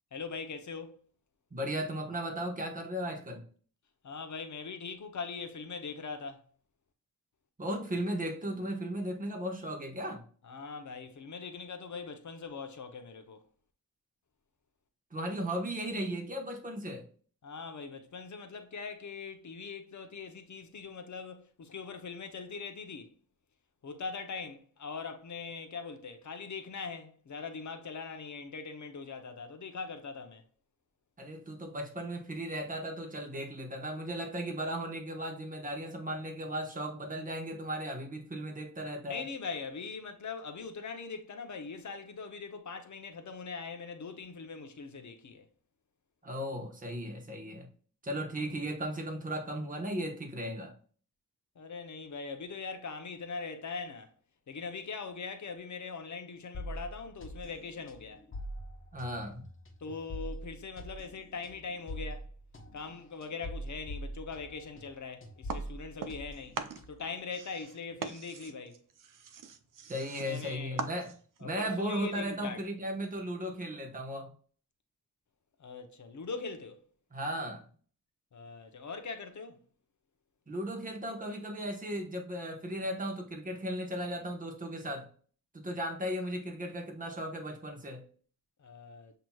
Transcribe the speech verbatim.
Hello भाई, कैसे हो? बढ़िया। तुम अपना बताओ, क्या कर रहे हो आजकल? हाँ भाई, मैं भी ठीक हूँ। खाली ये फिल्में देख रहा था। बहुत फिल्में देखते हो? तुम्हें फिल्में देखने का बहुत शौक है क्या? हाँ भाई, फिल्में देखने का तो भाई बचपन से बहुत शौक है मेरे को। तुम्हारी हॉबी यही रही है क्या बचपन से? हाँ भाई, बचपन से मतलब क्या है कि टीवी एक तो होती ऐसी चीज़ थी जो मतलब उसके ऊपर फिल्में चलती रहती थी। होता था टाइम। और अपने क्या बोलते हैं, खाली देखना है, ज़्यादा दिमाग चलाना नहीं है, एंटरटेनमेंट हो जाता था तो देखा करता था मैं। अरे तू तो बचपन में फ्री रहता था तो चल देख लेता था। मुझे लगता है कि बड़ा होने के बाद, जिम्मेदारियां संभालने के बाद शौक बदल जाएंगे तुम्हारे। अभी भी फिल्में देखता रहता नहीं है? नहीं भाई, अभी मतलब अभी उतना नहीं देखता ना भाई। ये साल की तो अभी देखो पाँच महीने खत्म होने आए हैं, मैंने दो तीन फिल्में मुश्किल से देखी है। ओह, सही है सही है। चलो ठीक है, ये कम से कम थोड़ा कम हुआ ना, ये ठीक रहेगा। अरे नहीं भाई, अभी तो यार काम ही इतना रहता है ना। लेकिन अभी क्या हो गया कि अभी मेरे ऑनलाइन ट्यूशन में पढ़ाता हूँ तो उसमें वैकेशन हो गया। हाँ। तो फिर से मतलब ऐसे टाइम ही टाइम हो गया। काम वगैरह कुछ है नहीं, बच्चों का वैकेशन चल रहा है इसलिए स्टूडेंट्स अभी है नहीं, तो टाइम रहता है इसलिए फिल्म देख ली भाई। सही तो है मैंने सही है। मैं अ, मैं परसों बोर ही होता देखी रहता हूँ फ्री टाइम में तो लूडो खेल लेता हूँ। स्टार्ट। अच्छा, लूडो खेलते हो? हाँ। अच्छा, और क्या करते हो? लूडो खेलता हूँ कभी कभी ऐसे, जब फ्री रहता हूँ तो क्रिकेट खेलने चला जाता हूँ दोस्तों के साथ। तू तो जानता ही है मुझे क्रिकेट का कितना शौक है बचपन से।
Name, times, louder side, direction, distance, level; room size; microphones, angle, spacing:
voice 1, 0.1-1.0 4.0-6.4 10.4-13.4 17.4-23.1 23.8-30.4 39.0-45.5 48.3-48.7 51.6-54.1 54.5-58.2 59.8-62.3 62.7-66.6 66.9-68.8 70.3-70.8 71.4-72.6 75.6-76.8 78.3-79.6 88.6-89.1, left 5 dB, 55° left, 0.7 m, -41 dB
voice 2, 1.5-3.4 7.6-10.2 15.1-17.1 31.2-39.2 46.2-47.7 48.0-50.7 58.9-59.5 69.9-71.1 71.4-74.3 77.1-77.6 80.5-85.1 85.5-88.0, equal, 25° right, 1.2 m, -36 dB
sound 1, 56.5-64.9 65.2-67.1, equal, 35° left, 1.0 m, -43 dB
Tree Hit and Scrape, 65.5-66.3 66.5-71.4, right 6 dB, 65° right, 0.6 m, -42 dB
7.7 x 2.9 x 2.3 m
wide cardioid pair, 105°, 35 cm